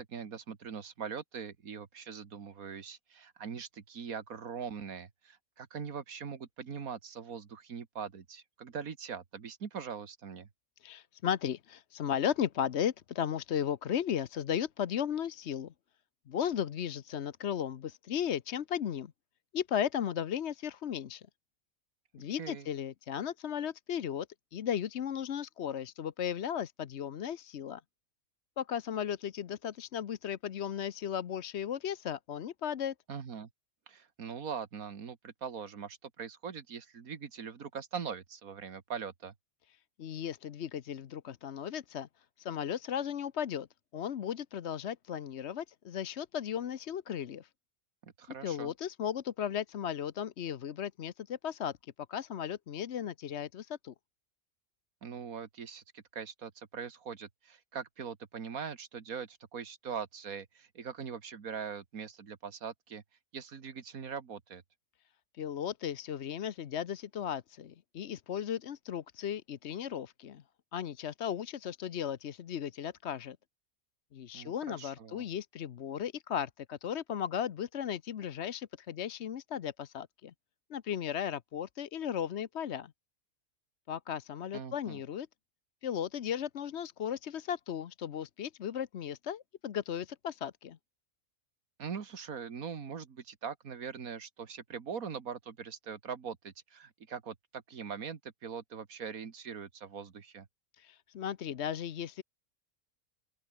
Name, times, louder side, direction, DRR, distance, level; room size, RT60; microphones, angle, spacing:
voice 1, 0.0-10.5 22.2-22.7 33.1-33.5 33.9-39.3 48.0-48.7 55.0-63.0 63.3-64.6 74.3-75.3 84.5-85.0 91.8-100.5, right 6 dB, 75° right, 2.1 m, -42 dB
voice 2, 10.8-15.7 16.3-19.1 19.5-21.3 22.1-27.8 28.6-32.9 40.0-42.1 42.4-43.7 43.9-47.5 48.4-51.8 52.1-53.9 65.3-70.4 70.7-73.4 74.1-80.3 80.7-82.9 83.9-85.3 85.8-90.8 100.8-102.2, left 9 dB, 55° left, 1.0 m, -36 dB
open air
omnidirectional pair, 1.5 m